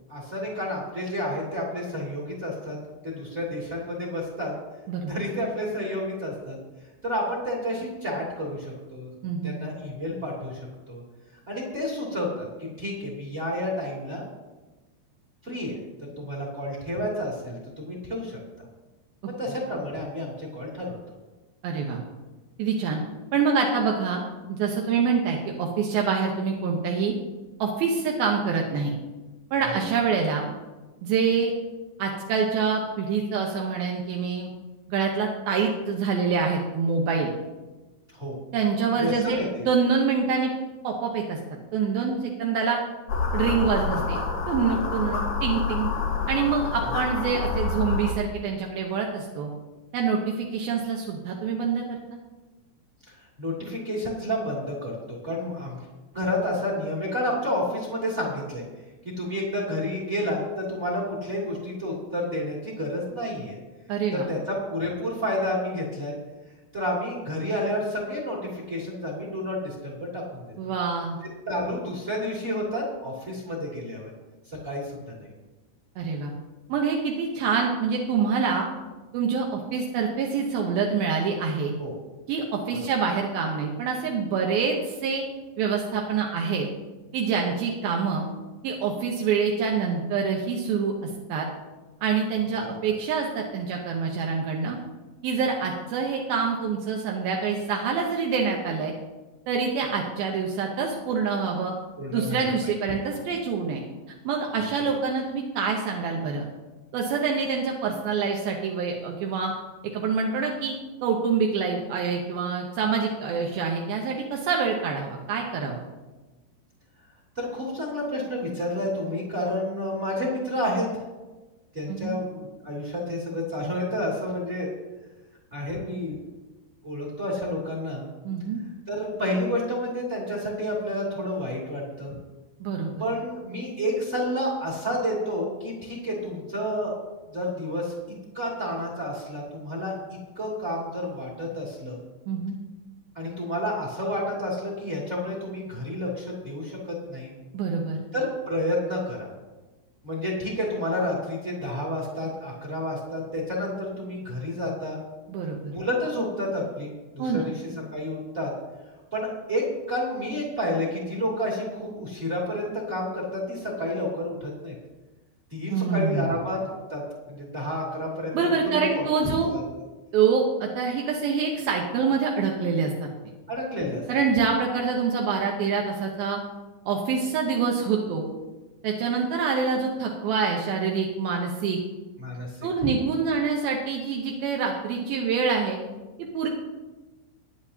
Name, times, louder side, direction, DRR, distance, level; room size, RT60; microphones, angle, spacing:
voice 1, 0.1-2.8 3.0-4.5 5.1-6.6 7.0-9.1 9.4-10.6 10.9-11.0 11.5-14.2 15.4-15.8 16.2-18.4 19.2-21.0 29.6-29.8 38.1-38.4 39.0-39.6 46.8-46.9 53.1-55.8 56.1-58.6 59.0-63.6 64.1-66.2 66.7-70.5 71.4-74.1 74.5-74.9 75.2-75.3 81.8-81.9 92.6-92.7 102.0-102.7 117.3-120.9 121.7-124.7 125.5-126.1 126.8-128.0 128.9-132.1 133.0-137.0 137.3-137.9 138.3-139.9 140.3-142.0 143.1-147.3 148.1-149.3 150.0-155.0 155.7-158.5 159.1-164.7 165.5-166.6 166.9-167.0 167.3-169.6 173.5-174.0 182.2-182.5 182.8-182.9, left 1 dB, 25° right, -3 dB, 1.7 m, -30 dB
voice 2, 9.2-9.6 21.6-22.0 22.6-23.0 23.3-24.2 24.5-27.1 27.6-29.0 29.5-30.5 31.0-31.5 32.0-34.5 34.9-37.3 38.5-39.4 39.7-40.5 40.8-42.8 43.3-44.2 44.5-45.9 46.3-49.5 49.9-52.0 63.9-64.3 70.6-71.2 76.0-76.3 76.7-78.7 79.1-81.7 82.3-85.2 85.6-86.7 87.1-88.3 88.6-90.9 91.3-91.5 92.0-94.8 95.2-98.9 99.5-101.7 102.1-103.8 104.2-106.4 106.9-109.5 109.8-110.8 111.0-115.8 121.9-122.2 128.2-128.6 132.6-133.1 142.3-142.5 147.5-148.0 155.3-155.7 157.2-157.5 165.7-166.3 168.3-169.5 170.1-173.1 174.1-176.4 176.9-178.3 178.8-181.8 182.6-185.8 186.3-186.5, right 5 dB, 75° right, 0 dB, 2.2 m, -26 dB
sound 1, 43.1-48.1, left 4 dB, 75° left, 2.0 m, -27 dB
18.0 x 10.5 x 2.8 m, 1.2 s
omnidirectional pair, 5.6 m